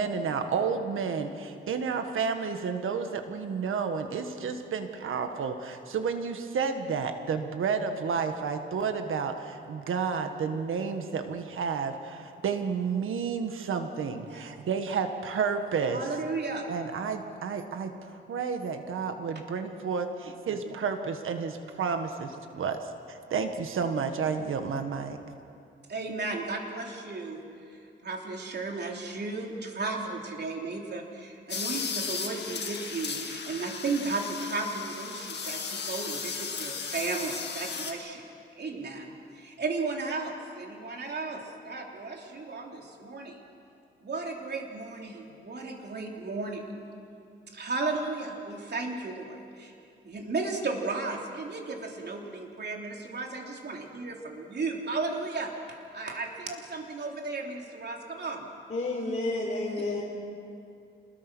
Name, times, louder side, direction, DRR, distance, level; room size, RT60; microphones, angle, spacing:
voice 1, 0.0-16.1 16.7-17.9 18.3-25.2, right 5 dB, 90° right, 7 dB, 1.6 m, -31 dB
voice 2, 14.3-14.6 15.9-16.7 20.5-20.6 25.9-38.2 38.6-43.4 44.0-46.8 47.5-49.7 50.0-58.5 59.8-59.9, right 3 dB, 55° right, 1 dB, 3.4 m, -35 dB
sound 1, 31.5-37.9, left 5 dB, 60° left, 2.2 m, -35 dB
voice 3, 58.7-60.0, left 2 dB, 35° left, -5 dB, 5.1 m, -30 dB
26.5 x 21.0 x 6.3 m, 2.5 s
cardioid pair, 90°, 20 cm